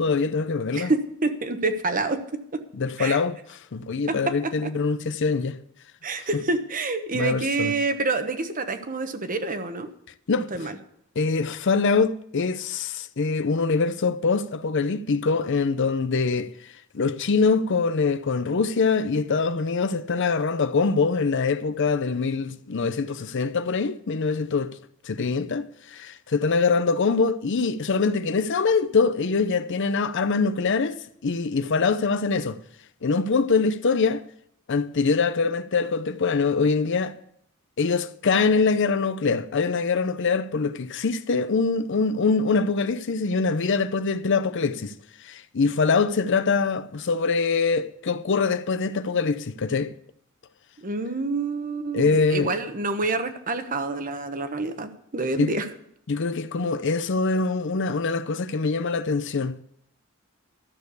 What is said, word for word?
Todavía tengo que verla. De Fallout. Del Fallout. Oye, para verte mi pronunciación ya. ¿Y de qué, pero de qué se trata? ¿Es como de superhéroes o no? No, estoy mal. Eh, Fallout es eh, un universo post-apocalíptico en donde los chinos con, eh, con Rusia y Estados Unidos se están agarrando a combos en la época del mil novecientos sesenta por ahí, mil novecientos setenta. Se están agarrando a combos y solamente que en ese momento ellos ya tienen armas nucleares y, y Fallout se basa en eso. En un punto de la historia anterior a claramente al contemporáneo, hoy en día ellos caen en la guerra nuclear. Hay una guerra nuclear por lo que existe un, un, un, un apocalipsis y una vida después del, del apocalipsis. Y Fallout se trata sobre qué ocurre después de este apocalipsis, ¿cachai? Mm, eh, igual no muy alejado de la, de la realidad de hoy en día. Yo creo que es como eso es una, una de las cosas que me llama la atención.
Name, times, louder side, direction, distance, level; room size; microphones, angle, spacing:
voice 1, 0.0-0.9 2.7-5.6 7.1-7.7 10.3-10.5 11.2-24.7 25.0-32.6 33.0-34.2 34.7-37.1 37.8-44.9 45.2-49.9 51.9-52.5 55.4-55.5 56.1-59.6, left 4 dB, 60° left, 0.6 m, -24 dB
voice 2, 0.7-2.6 3.0-3.2 4.1-4.2 4.4-4.7 6.0-9.9 10.5-10.8 50.8-55.7, right 3 dB, 40° right, 1.1 m, -27 dB
13.0 x 6.7 x 8.2 m
head